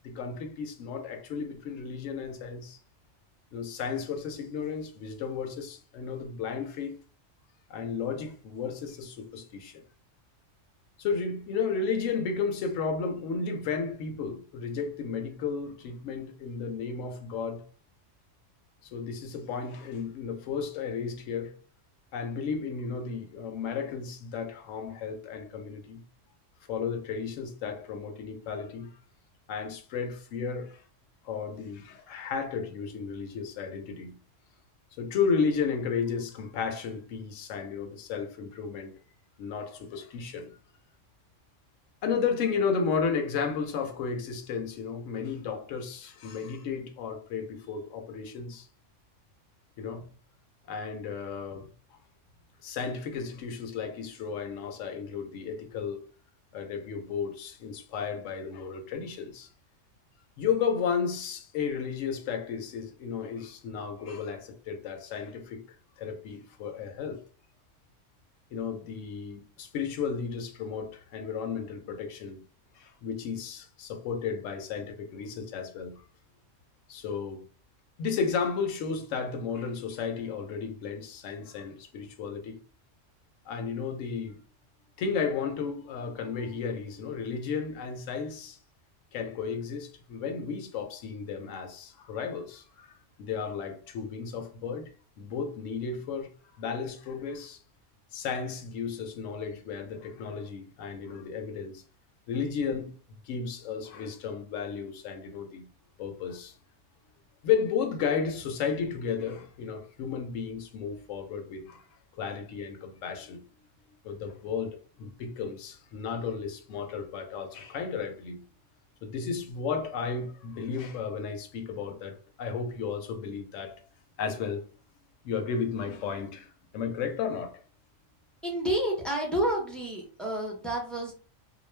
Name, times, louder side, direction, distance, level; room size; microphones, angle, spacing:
voice 1, 0.0-2.8 3.5-6.9 7.7-9.8 11.0-17.6 18.8-21.5 22.1-26.0 26.7-28.9 29.5-30.8 31.2-34.2 35.0-38.9 39.4-40.6 42.0-48.7 49.8-50.1 50.7-51.7 52.6-56.1 56.5-59.5 60.4-65.6 66.0-67.2 68.5-72.4 72.8-76.0 76.9-77.4 78.0-82.6 83.5-84.4 85.0-88.6 89.1-92.9 93.2-94.9 95.2-96.3 96.6-97.6 98.1-101.8 102.3-102.9 103.3-105.7 106.0-106.6 107.4-111.8 112.2-113.4 114.0-118.4 119.0-123.8 124.2-124.6 125.2-127.6, left 6 dB, 80° left, 0.9 m, -33 dB
voice 2, 128.4-131.1, right 1 dB, ahead, 0.4 m, -29 dB
2.4 x 2.0 x 3.1 m
omnidirectional pair, 1.3 m